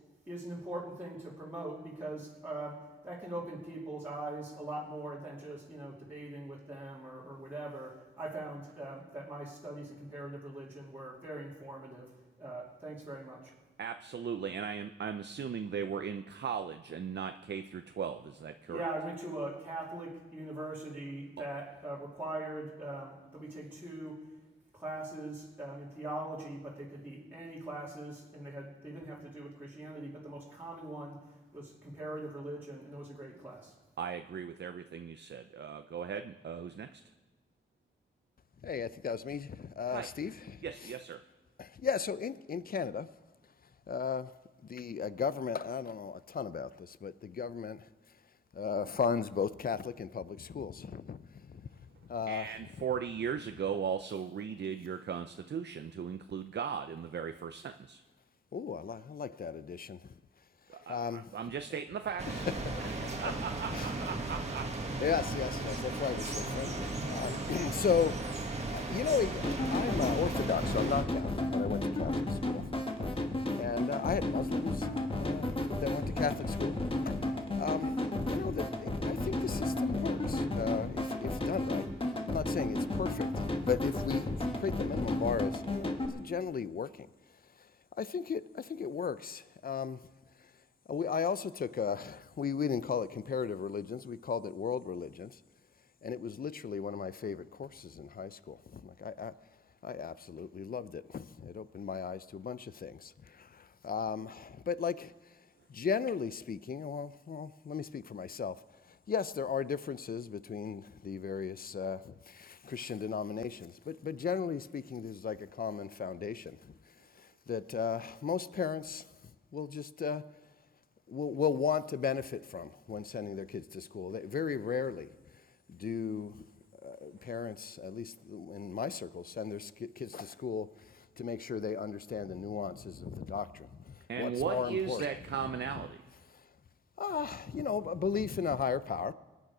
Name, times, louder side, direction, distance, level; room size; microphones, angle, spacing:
voice 1, 0.3-12.1 12.4-13.5 18.7-24.2 24.7-31.2 31.5-33.7, right 1 dB, 10° right, 2.7 m, -42 dB
voice 2, 13.8-18.9 34.0-37.0 39.9-40.1 40.6-41.2 52.3-58.0 60.7-62.4 62.8-64.7 134.1-136.0, right 7 dB, 55° right, 0.5 m, -38 dB
voice 3, 38.6-40.9 41.6-43.1 43.9-44.3 44.7-47.9 48.5-51.7 52.1-52.6 58.5-60.0 60.7-61.3 62.3-63.3 63.7-63.9 65.0-68.5 68.7-72.7 73.5-74.9 75.2-81.9 82.3-87.1 88.0-90.0 90.9-95.4 96.0-99.3 99.8-105.1 105.7-108.6 109.1-116.7 117.2-120.2 121.1-125.1 125.7-126.4 126.8-135.1 135.4-135.5 137.0-139.1, left 6 dB, 45° left, 0.4 m, -36 dB
sound 1, 62.2-71.0, right 2 dB, 30° right, 1.6 m, -36 dB
glitch beat, 69.4-86.1, left 1 dB, 25° left, 1.3 m, -33 dB
24.5 x 9.2 x 4.9 m
wide cardioid pair, 155°, 21 cm